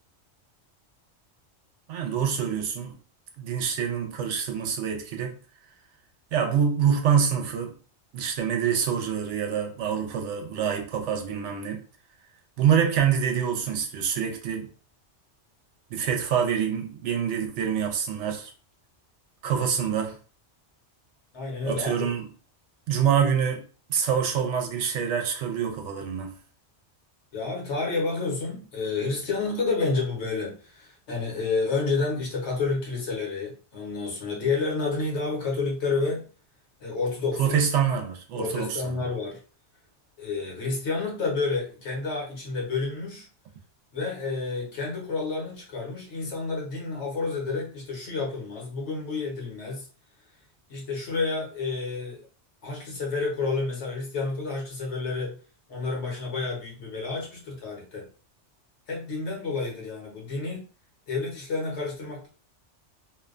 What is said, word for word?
Aynen doğru söylüyorsun. Din işlerinin karıştırması da etkili. Ya bu ruhban sınıfı, işte medrese hocaları ya da Avrupa'da rahip, papaz bilmem ne. Bunlar hep kendi dediği olsun istiyor. Sürekli bir fetva vereyim, benim dediklerimi yapsınlar. Kafasında Aynen öyle. Yani atıyorum Cuma günü savaş olmaz gibi şeyler çıkabiliyor kafalarından. ya abi tarihe bakıyorsun. E, Hristiyanlıkta da bence bu böyle. Yani e, önceden işte Katolik kiliseleri, ondan sonra diğerlerinin adı neydi abi? Katolikler ve e, Ortodokslar, Protestanlar var, Ortodokslar. Protestanlar var. E, Hristiyanlık da böyle kendi içinde bölünmüş ve e, kendi kurallarını çıkarmış. İnsanları dinle aforoz ederek işte şu yapılmaz, bugün bu edilmez. İşte şuraya e, Haçlı Seferi kuralı, mesela Hristiyanlıkta da Haçlı Seferleri onların başına bayağı büyük bir bela açmıştır tarihte. Hep dinden dolayıdır yani bu. Dini devlet işlerine karıştırmak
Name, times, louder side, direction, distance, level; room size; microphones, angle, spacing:
voice 1, 1.9-3.0 3.4-5.4 6.3-7.7 8.1-11.8 12.6-14.7 15.9-18.5 19.4-20.2 21.7-22.3 22.9-23.6 23.9-26.3 37.4-39.1, right 8 dB, 80° right, 0.9 m, -26 dB
voice 2, 21.3-22.1 27.3-36.2 36.8-37.6 38.3-39.4 40.2-43.3 43.9-49.9 50.7-52.2 52.6-55.4 55.7-58.1 58.9-60.7 61.1-62.3, left 4 dB, 70° left, 1.2 m, -30 dB
2.6 x 2.1 x 2.4 m
omnidirectional pair, 1.2 m